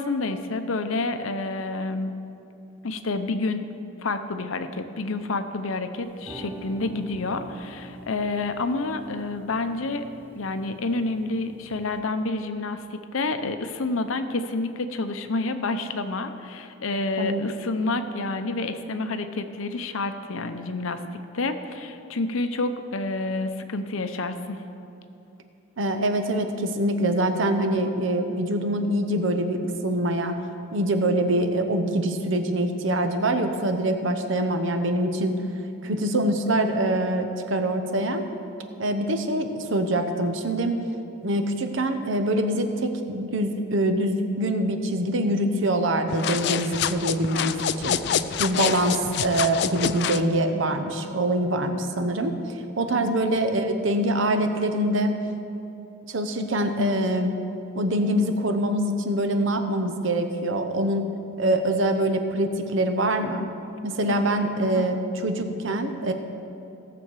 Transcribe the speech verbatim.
Sonrasında ise böyle e, işte bir gün farklı bir hareket, bir gün farklı bir hareket şeklinde gidiyor. E, ama e, bence yani en önemli şeylerden biri jimnastikte e, ısınmadan kesinlikle çalışmaya başlama. E, ısınmak yani ve esneme hareketleri şart yani jimnastikte. Çünkü çok e, sıkıntı yaşarsın. Evet evet kesinlikle zaten hani e, vücudumun iyice böyle bir ısınmaya, iyice böyle bir e, o giriş sürecine ihtiyacı var. Yoksa direkt başlayamam yani benim için kötü sonuçlar e, çıkar ortaya. E, bir de şey soracaktım şimdi e, küçükken e, böyle bizi tek düz, e, düzgün bir çizgide yürütüyorlardı. Bir balans e, gibi bir denge varmış, olayı varmış sanırım. O tarz böyle e, denge aletlerinde çalışırken e, o dengemizi korumamız için böyle ne yapmamız gerekiyor? Onun e, özel böyle pratikleri var mı? Mesela ben e, çocukken e,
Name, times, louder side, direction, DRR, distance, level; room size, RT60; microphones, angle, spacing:
voice 1, 0.0-2.2 2.8-3.7 4.0-10.1 10.3-24.6 52.9-53.1 64.7-65.1, left 3 dB, 75° left, 9 dB, 0.7 m, -29 dB
Piano Chord C, 6.0-12.0, right 2 dB, 10° right, 0.8 m, -45 dB
voice 2, 25.8-30.4 30.7-35.3 35.8-38.2 38.8-40.8 41.2-48.0 48.4-52.3 52.8-55.1 56.1-57.3 57.7-61.1 61.4-63.5 63.8-66.1, right 1 dB, 65° right, 7 dB, 0.9 m, -24 dB
sound 1, 46.1-50.3, left 8 dB, 55° left, 0.3 m, -27 dB
17.0 x 7.0 x 4.8 m, 2.7 s
head